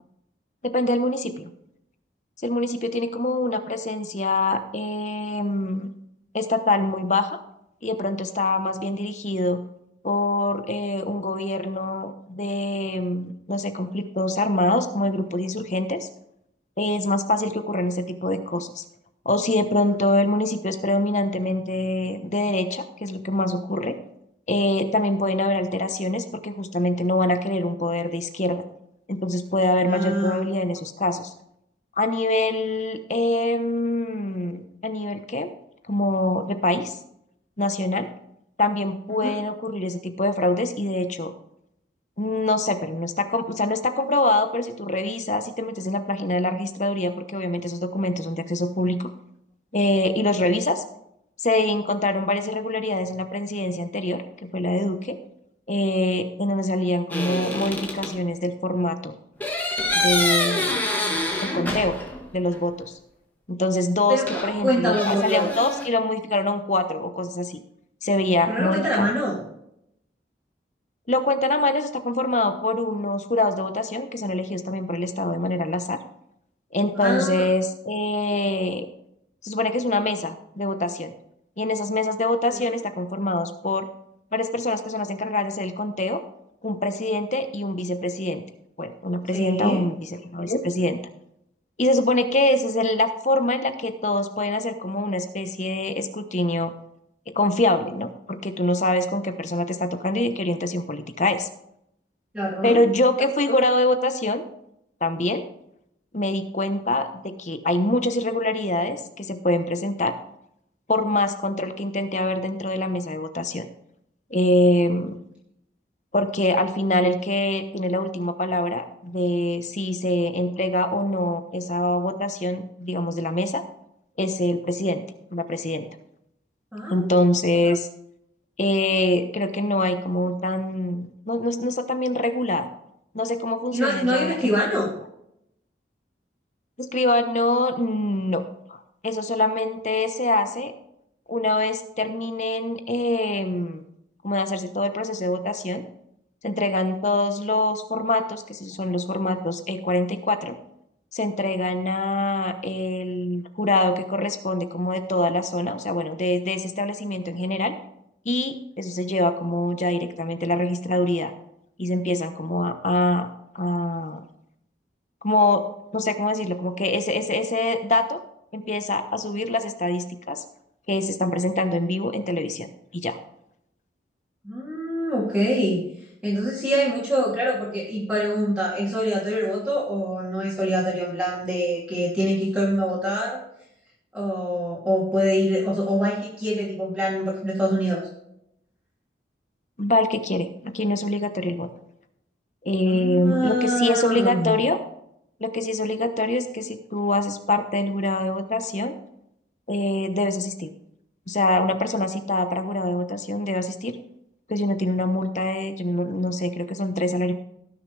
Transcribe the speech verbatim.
Depende del municipio. Si el municipio tiene como una presencia em, estatal muy baja y de pronto está más bien dirigido por eh, un gobierno de, em, no sé, conflictos armados, como de grupos insurgentes, es más fácil que ocurran este tipo de cosas. O si de pronto el municipio es predominantemente de derecha, que es lo que más ocurre, eh, también pueden haber alteraciones porque justamente no van a querer un poder de izquierda. Entonces puede haber mayor Ah, probabilidad en esos casos. A nivel, em, ¿a nivel qué? Como de país, nacional, también pueden ujú. ocurrir ese tipo de fraudes y de hecho, no sé, pero no está, com- o sea, no está comprobado, pero si tú revisas y te metes en la página de la registraduría, porque obviamente esos documentos son de acceso público, eh, y los revisas, se encontraron varias irregularidades en la presidencia anterior, que fue la de Duque, eh, en donde salían como modificaciones del formato de el conteo de los votos. Entonces, dos Pero que, por ejemplo, cuéntame, le por salía un Dios. dos y lo modificaron a un cuatro o cosas así. Se veía Pero no lo cuentan a modificado. mano. Lo cuentan a mano, eso está conformado por unos jurados de votación que son elegidos también por el Estado de manera al azar. Ah, Entonces, eh, se supone que es una mesa de votación. Y en esas mesas de votación están conformados por varias personas que son las encargadas de hacer el conteo, un presidente y un vicepresidente. Bueno, una presidenta o un sí. vice- una vicepresidenta. Y se supone que esa es el- la forma en la que todos pueden hacer como una especie de escrutinio eh, confiable, ¿no? Porque tú no sabes con qué persona te está tocando y de qué orientación política es. Pero Claro. yo que fui jurado de votación, también me di cuenta de que hay muchas irregularidades que se pueden presentar por más control que intente haber dentro de la mesa de votación. Eh, Porque al final el que tiene la última palabra de si se entrega o no esa votación, digamos, de la mesa, es el presidente, la presidenta. Ah, Entonces, eh, creo que no hay como tan, no, no, no está tan bien regulado. No sé cómo ¿y no, funciona no hay un ya en escribano? escribano, no. Eso solamente se hace una vez terminen em, como de hacerse todo el proceso de votación. Se entregan todos los formatos, que sí son los formatos E cuarenta y cuatro. Se entregan a el jurado que corresponde como de toda la zona, o sea, bueno, de, de ese establecimiento en general. Y eso se lleva como ya directamente a la registraduría y se empiezan como a, a, a como, no sé cómo decirlo, como que ese, ese, ese dato empieza a subir las estadísticas que se están presentando en vivo en televisión y ya. Ah, ok. Entonces sí hay mucho, claro, porque, y pregunta, ¿es obligatorio el voto o no es obligatorio en plan de que tiene que ir todo el mundo a votar? O, o puede ir, o, o va el que quiere, tipo en plan, por ejemplo, Estados Unidos. Va el que quiere, aquí no es obligatorio el voto. Eh, lo que sí es Ah, obligatorio, lo que sí es obligatorio es que si tú haces parte del jurado de votación, eh, debes asistir. O sea, una persona citada para jurado de votación debe asistir, pues si no tiene una multa de, yo no, no sé, creo que son tres salarios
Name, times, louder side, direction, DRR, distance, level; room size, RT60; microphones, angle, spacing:
voice 1, 0.6-1.5 2.4-5.9 6.3-7.4 7.8-9.6 10.0-16.1 16.8-18.8 19.2-24.0 24.5-28.6 29.1-31.3 32.0-35.5 35.9-37.0 37.6-38.1 38.6-41.3 42.2-49.1 49.7-50.8 51.4-55.2 55.7-59.2 59.9-60.8 61.4-62.0 62.3-62.9 63.5-67.6 68.0-69.1 71.1-76.0 76.7-78.9 79.4-81.1 81.6-83.9 84.3-86.2 86.6-88.4 88.8-91.0 91.8-96.7 97.3-101.5 102.6-104.4 105.0-105.4 106.1-110.1 110.9-113.7 114.3-115.2 116.1-123.6 124.2-125.0 125.3-125.9 126.9-127.9 128.6-132.7 133.1-134.5 136.8-138.4 138.7-138.8 139.0-140.7 141.3-143.8 144.2-145.8 146.4-150.6 151.1-157.7 158.2-161.3 161.8-163.3 163.5-164.2 165.2-165.7 165.9-168.2 168.5-170.4 170.9-173.2 189.8-191.7 192.6-194.8 195.4-198.9 199.7-200.7 201.3-204.0 204.5-207.3, left 1 dB, 40° left, 9 dB, 1.0 m, -24 dB
voice 2, 29.9-30.4 39.1-39.3 61.4-61.8 64.1-65.5 68.5-69.4 77.0-77.4 82.5-82.6 89.3-89.8 102.3-102.8 126.7-127.2 133.7-135.0 174.4-175.8 176.2-183.4 184.1-188.0 192.9-194.5, equal, 5° right, -7 dB, 2.9 m, -25 dB
sound 1, 57.1-58.1 59.4-62.3 62.5-62.6 64.3-65.9, left 2 dB, 10° left, 1.6 m, -26 dB
17.5 x 6.8 x 3.3 m, 0.77 s
head